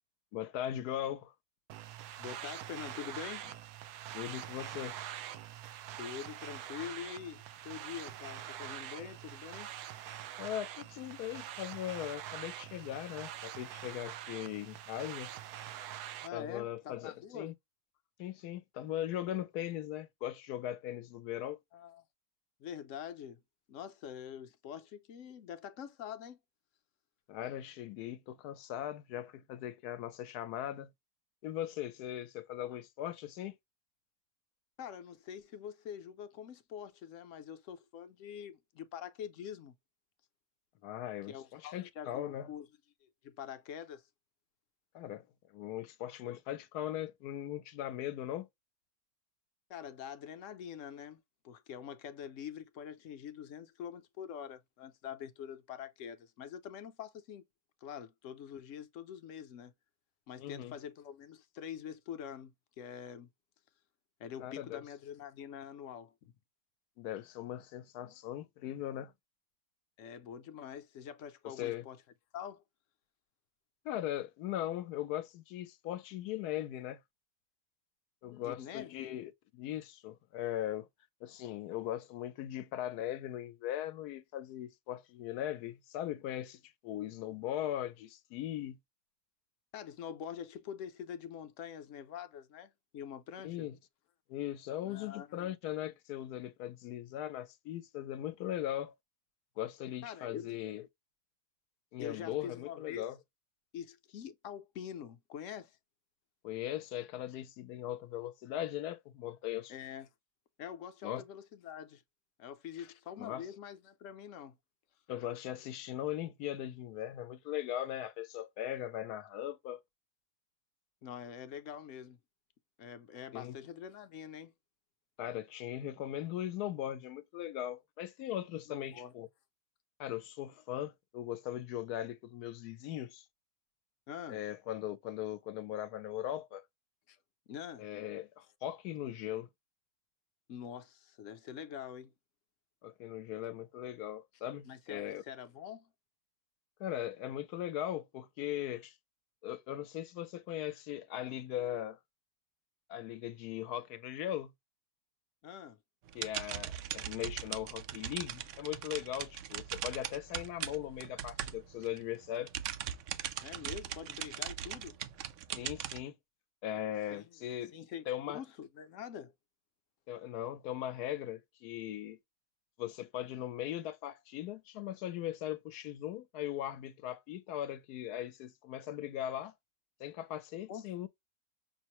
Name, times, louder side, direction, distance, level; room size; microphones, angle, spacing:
voice 1, 0.3-1.3 4.1-5.0 10.4-15.3 16.3-17.5 18.2-21.6 27.3-30.9 31.4-33.6 40.8-42.5 44.9-48.5 60.4-60.8 64.4-64.8 67.0-69.1 71.4-71.8 73.8-77.0 78.2-80.9 81.2-88.8 93.4-93.8 94.3-98.9 99.6-100.9 101.9-103.2 106.4-109.7 111.0-111.2 112.7-112.9 113.2-113.5 115.1-119.8 123.3-123.6 125.2-129.3 130.0-133.2 134.3-136.6 137.8-139.5 142.8-145.2 146.8-148.9 149.4-152.0 152.9-154.5 156.1-162.5 165.5-166.2 166.6-167.8 168.1-168.4 170.1-172.2 172.8-179.5 180.0-181.1, left 12 dB, 85° left, 1.1 m, -39 dB
sound 1, 1.7-16.3, right 11 dB, 90° right, 1.1 m, -45 dB
voice 2, 2.2-3.5 6.0-9.7 16.2-17.5 21.7-22.0 22.6-23.4 23.7-26.4 34.8-39.7 41.3-42.7 43.0-44.0 49.7-57.4 57.8-59.7 60.3-63.3 64.2-66.3 70.0-72.0 72.3-72.6 78.4-79.1 89.7-93.7 94.9-95.5 100.0-100.6 102.0-103.1 103.7-105.8 109.7-110.1 110.6-112.0 112.4-114.6 121.0-122.2 122.8-124.5 128.7-129.1 134.1-134.4 137.1-137.2 137.5-137.9 140.5-142.1 144.6-145.9 155.4-155.8 163.4-165.0 167.1-167.3 167.7-169.3 180.7-180.9, left 9 dB, 65° left, 0.9 m, -45 dB
sound 2, 156.1-162.0 162.3-166.0, right 10 dB, 70° right, 0.8 m, -40 dB
5.8 x 2.0 x 2.9 m
omnidirectional pair, 1.6 m